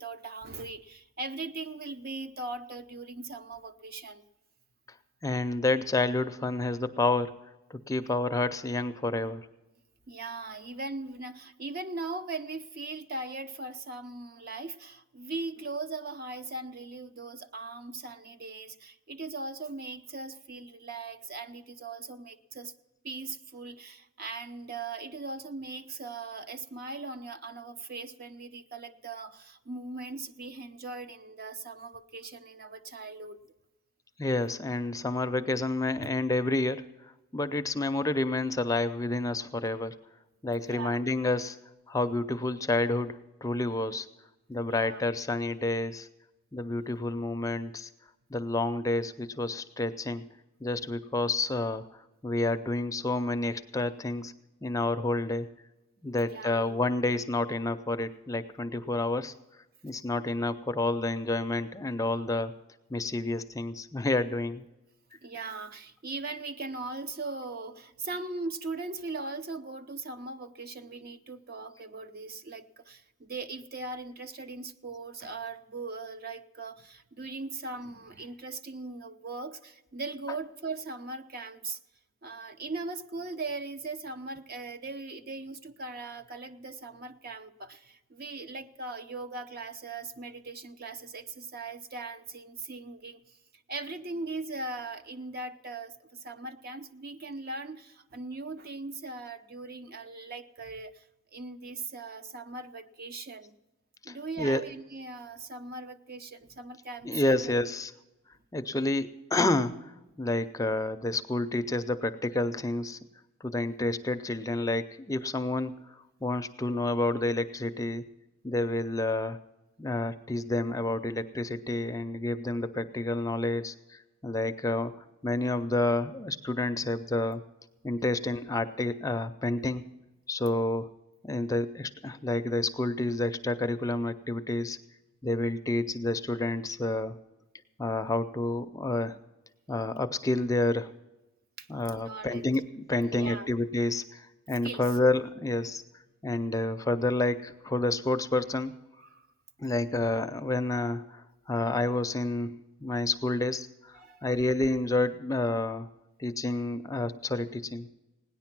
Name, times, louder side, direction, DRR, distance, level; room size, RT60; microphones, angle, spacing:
voice 1, 0.0-4.2 10.1-22.7 23.0-33.4 36.0-36.1 40.6-41.0 44.7-45.1 56.1-56.8 65.2-81.8 82.2-93.4 93.7-101.0 101.3-103.6 104.0-107.6 141.6-141.7 142.0-142.4 143.0-143.5 144.6-144.8 149.0-149.3 153.9-154.2, right 3 dB, 50° right, 9 dB, 0.6 m, -39 dB
voice 2, 5.2-7.3 7.7-9.5 34.2-36.8 37.3-39.9 40.4-41.6 41.9-44.1 44.5-46.1 46.5-47.9 48.3-50.2 50.6-54.3 54.6-55.5 56.0-59.3 59.8-62.5 62.9-64.6 80.3-80.4 104.1-104.6 107.0-107.9 108.5-113.0 113.4-115.7 116.2-118.1 118.4-119.4 119.8-124.9 125.2-127.4 127.8-129.8 130.3-130.9 131.2-134.8 135.2-137.2 137.8-139.2 139.7-140.9 141.7-145.8 146.2-148.7 149.6-155.9 156.2-157.9, left 2 dB, 15° left, 9 dB, 0.5 m, -29 dB
17.5 x 10.0 x 5.9 m, 1.0 s
head